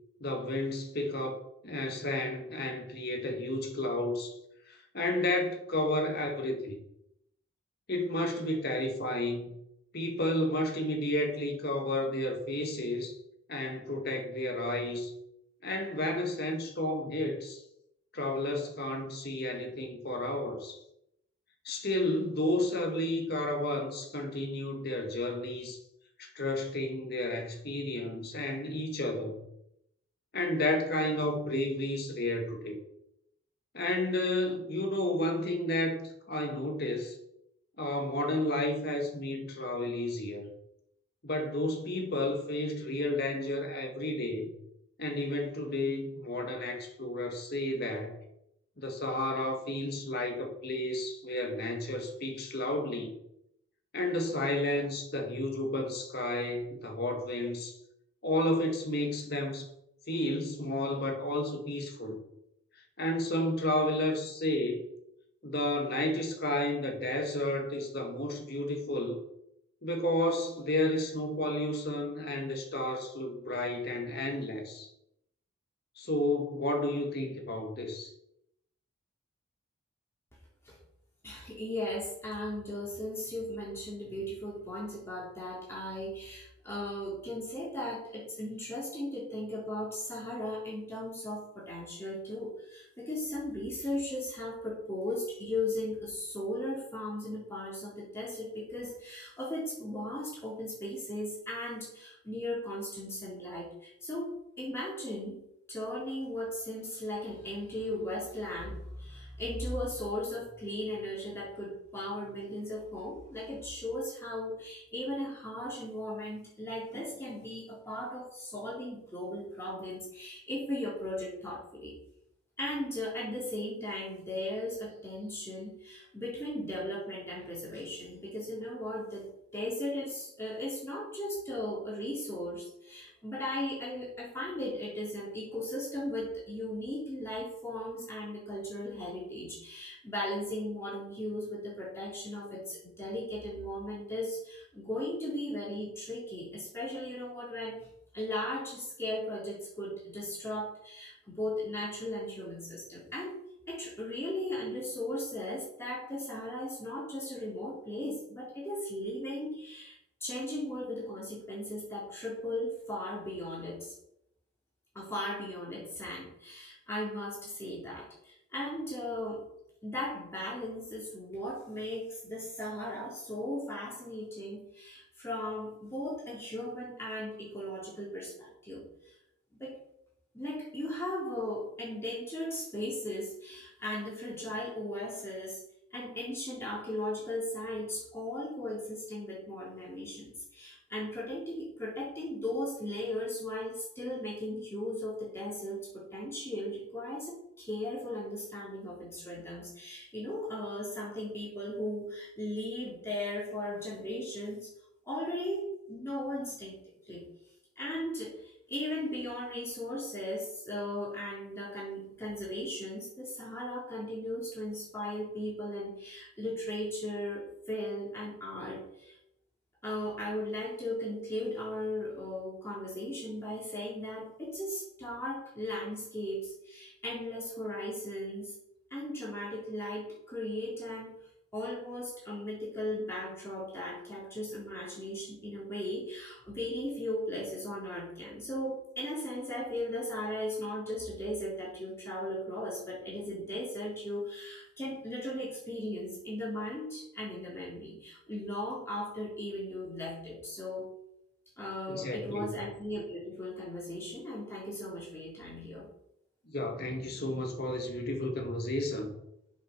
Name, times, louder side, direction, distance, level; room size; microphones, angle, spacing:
voice 1, 0.2-4.3 4.7-6.7 7.9-9.6 9.9-13.1 13.5-15.1 15.6-17.6 18.1-20.8 21.6-25.8 26.2-29.4 30.3-32.8 33.7-37.1 37.8-40.5 41.2-44.6 45.0-48.2 48.8-53.1 53.9-57.7 58.2-59.7 60.1-62.2 63.0-64.8 65.4-69.2 69.8-74.9 76.0-78.1 251.9-252.5 256.5-259.1, left 1 dB, 50° left, 1.8 m, -32 dB
voice 2, 81.2-105.4 105.7-121.9 122.6-147.9 148.1-163.9 164.9-169.5 169.8-178.8 179.6-179.7 180.3-185.6 185.9-204.7 205.1-206.8 207.1-207.2 207.8-219.2 219.8-228.5 228.9-231.1 231.5-250.9 251.6-255.9, left 1 dB, 10° left, 3.6 m, -37 dB
7.5 x 6.7 x 6.0 m
head